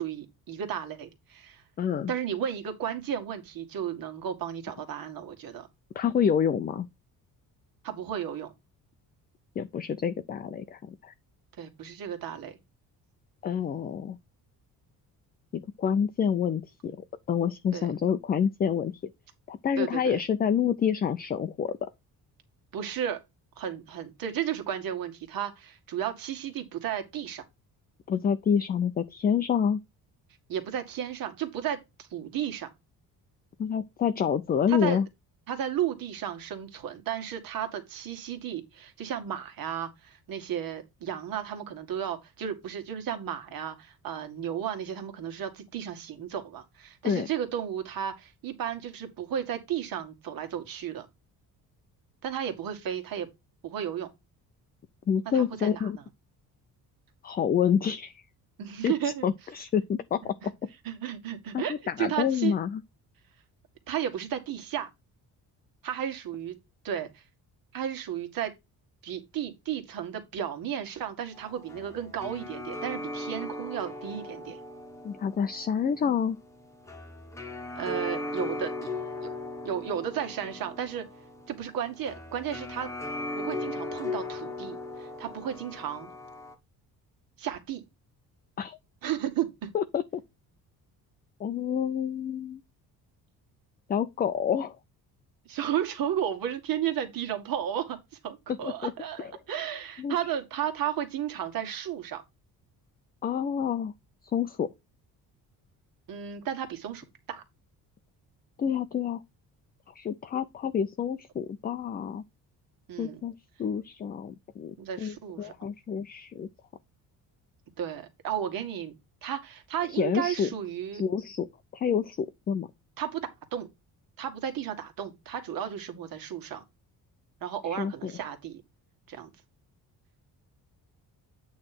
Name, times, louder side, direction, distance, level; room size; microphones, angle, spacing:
voice 1, 0.0-1.6 2.1-5.7 7.8-8.5 11.6-12.6 17.7-17.9 19.8-20.2 22.7-23.2 23.6-27.4 30.5-32.7 34.7-35.0 35.5-51.1 52.2-53.3 53.6-54.1 55.3-55.9 58.6-59.3 60.4-60.5 60.8-62.5 63.9-64.9 65.8-66.6 66.8-67.2 67.7-68.5 69.0-74.6 77.8-78.9 79.6-81.1 81.5-82.9 83.4-86.1 87.4-87.8 89.0-89.7 95.5-98.0 98.2-102.2 106.1-107.4 112.9-113.2 114.8-115.5 117.8-118.9 119.2-121.0 123.0-123.7 124.2-126.6 127.4-128.6 129.1-129.3, right 9 dB, 65° right, 1.9 m, -33 dB
voice 2, 1.8-2.1 6.0-6.9 9.6-11.1 13.4-14.2 15.5-17.0 17.3-18.9 19.5-21.9 28.1-29.8 33.6-35.1 47.0-47.3 55.1-56.0 57.2-58.2 58.8-60.5 61.5-62.8 75.0-76.4 88.6-88.8 89.7-90.2 91.4-92.6 93.9-94.8 98.6-98.9 99.2-99.3 100.0-100.1 103.2-103.9 104.3-104.7 108.6-109.2 109.9-112.2 113.0-113.3 113.6-116.5 120.0-120.5 120.9-121.5 121.7-122.7 127.8-128.1, left 7 dB, 25° left, 0.4 m, -28 dB
sound 1, 71.3-86.6, left 2 dB, 10° left, 1.0 m, -38 dB
8.8 x 3.2 x 5.9 m
cardioid pair, 170°, 38 cm